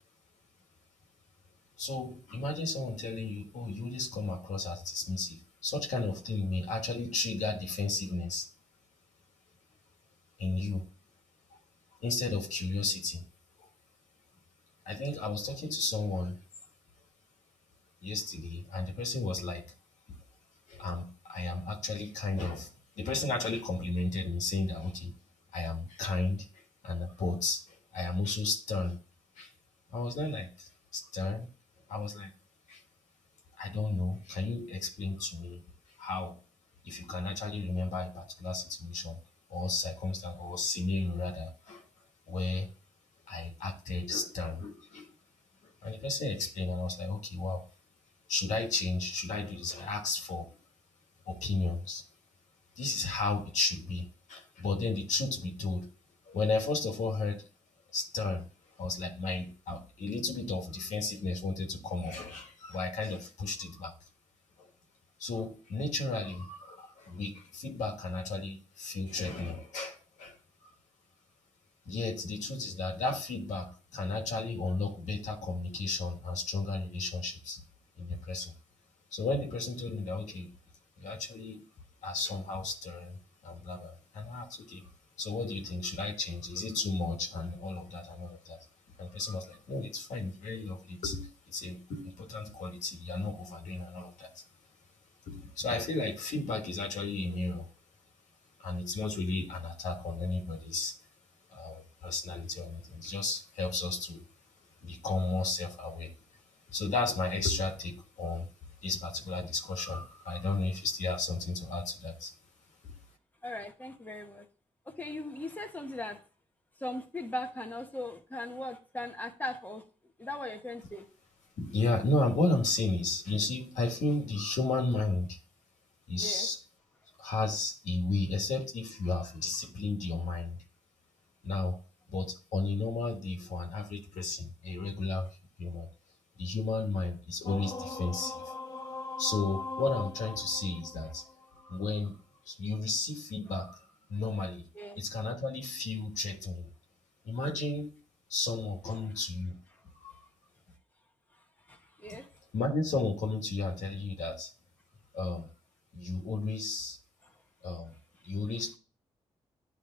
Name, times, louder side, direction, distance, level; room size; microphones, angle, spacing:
voice 1, 1.8-8.5 10.4-10.8 11.5-11.6 12.0-13.2 13.6-13.7 14.8-16.4 18.0-19.7 20.1-20.2 20.7-25.1 25.5-26.5 26.8-29.0 29.4-29.5 29.9-31.5 31.9-32.3 32.7-32.8 33.6-35.6 36.0-36.4 36.8-39.2 39.5-41.8 42.3-42.7 43.3-45.1 45.6-47.6 48.3-50.5 51.2-52.0 52.8-55.9 56.3-57.5 57.9-58.5 58.8-63.9 64.6-64.7 65.2-70.4 71.8-77.6 78.0-78.5 79.1-80.5 81.0-81.7 82.0-83.2 83.4-84.9 85.2-88.6 89.0-94.4 95.3-97.7 98.6-100.9 101.5-104.3 104.8-106.1 106.7-108.5 108.8-112.3 112.8-112.9 121.6-125.4 126.1-126.6 127.2-130.6 131.4-131.7 132.1-135.9 136.4-138.6 139.2-141.2 141.6-142.2 142.4-144.7 144.9-146.7 147.2-147.9 148.3-149.6 150.0-150.1 152.5-154.5 155.1-155.5 155.9-157.0 157.6-157.9 158.2-158.8, left 3 dB, 90° left, 1.5 m, -33 dB
voice 2, 113.4-114.4 115.0-116.2 116.8-119.8 120.2-121.1 126.2-126.5 144.7-145.0 151.7-152.3, left 1 dB, 15° left, 1.2 m, -39 dB
sound 1, 137.4-141.7, left 3 dB, 30° left, 0.9 m, -40 dB
9.8 x 3.4 x 3.9 m
cardioid pair, 75°, 12 cm